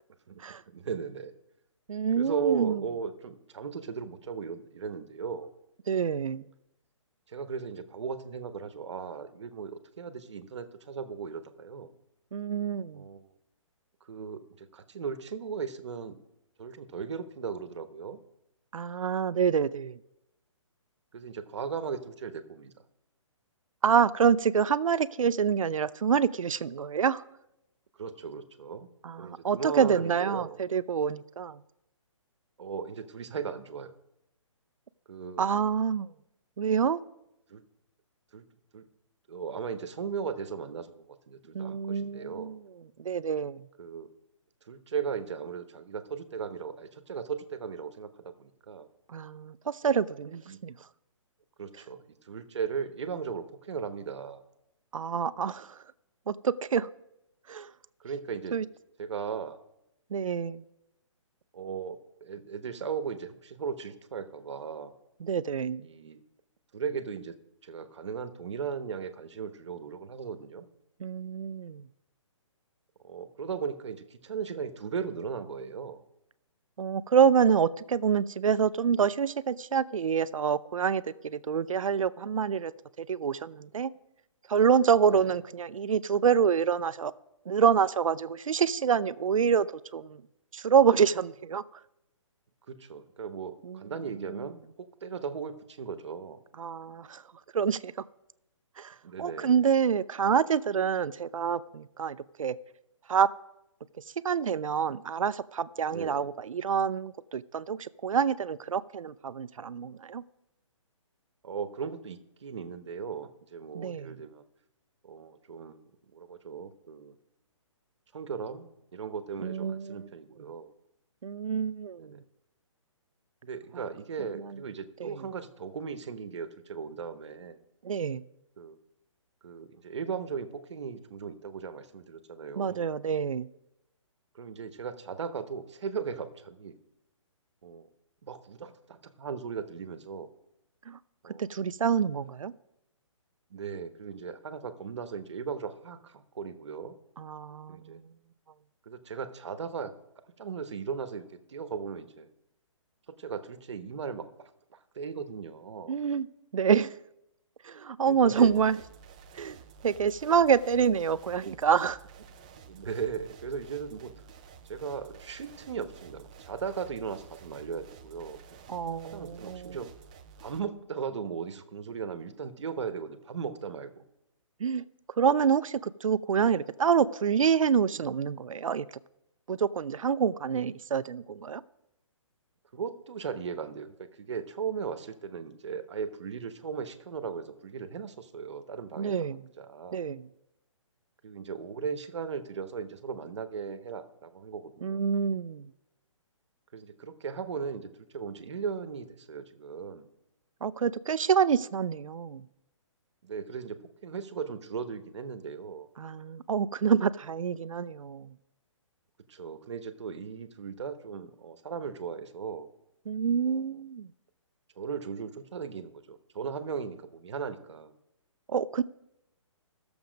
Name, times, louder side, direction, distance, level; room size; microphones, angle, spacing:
voice 1, 0.3-1.3 2.2-5.5 7.3-11.9 12.9-13.3 14.0-16.2 16.6-18.2 21.1-22.7 28.0-28.9 29.2-30.6 32.6-33.9 35.1-35.5 37.5-37.6 38.3-38.5 38.7-38.9 39.3-42.6 43.8-44.1 44.7-48.9 49.8-50.1 50.4-50.6 51.6-54.4 58.0-58.6 59.0-59.6 61.5-64.9 65.8-66.2 66.7-67.4 67.6-70.7 73.0-76.0 85.1-85.4 92.7-96.4 99.0-99.6 105.9-106.3 111.4-114.4 115.0-117.2 118.1-120.7 122.0-122.2 123.4-127.6 128.6-128.8 129.4-132.9 134.3-136.7 137.6-137.9 138.2-140.3 141.2-141.5 143.5-146.9 147.7-148.0 148.9-149.9 150.4-152.3 153.1-156.0 158.1-158.5 162.6-164.1 164.6-168.4 169.1-169.9 170.4-174.0 182.7-190.1 191.2-195.0 196.7-200.1 203.2-205.9 209.3-212.7 213.4-213.8 214.8-217.9, right 6 dB, 60° right, 1.1 m, -37 dB
voice 2, 1.9-2.8 5.9-6.4 12.3-13.0 18.7-20.0 23.8-27.2 29.0-31.6 35.4-36.1 36.6-37.0 41.5-42.5 43.0-43.6 49.1-50.7 54.9-55.7 56.3-56.9 57.5-57.7 58.5-58.6 60.1-60.6 65.2-65.8 71.0-71.8 76.8-82.7 83.0-83.9 84.5-87.1 87.5-89.7 89.9-90.2 90.5-91.6 93.6-93.8 96.6-97.2 97.5-97.9 98.8-102.6 103.1-103.3 104.2-110.2 113.7-114.1 119.4-119.8 121.2-122.2 125.0-125.2 127.8-128.2 132.6-133.5 140.9-141.0 141.4-142.5 147.2-147.9 155.9-156.3 156.5-156.9 157.7-158.7 159.4-159.6 159.8-162.0 168.7-169.8 174.6-174.8 175.2-178.9 179.5-181.6 189.0-189.4 189.9-190.3 194.8-195.7 200.6-202.4 206.0-208.3 213.1-214.1 218.5-218.8, right 7 dB, 90° right, 0.6 m, -27 dB
sound 1, 158.4-170.6, right 6 dB, 15° right, 0.4 m, -51 dB
16.0 x 7.0 x 5.2 m
hypercardioid pair, 165°, 17 cm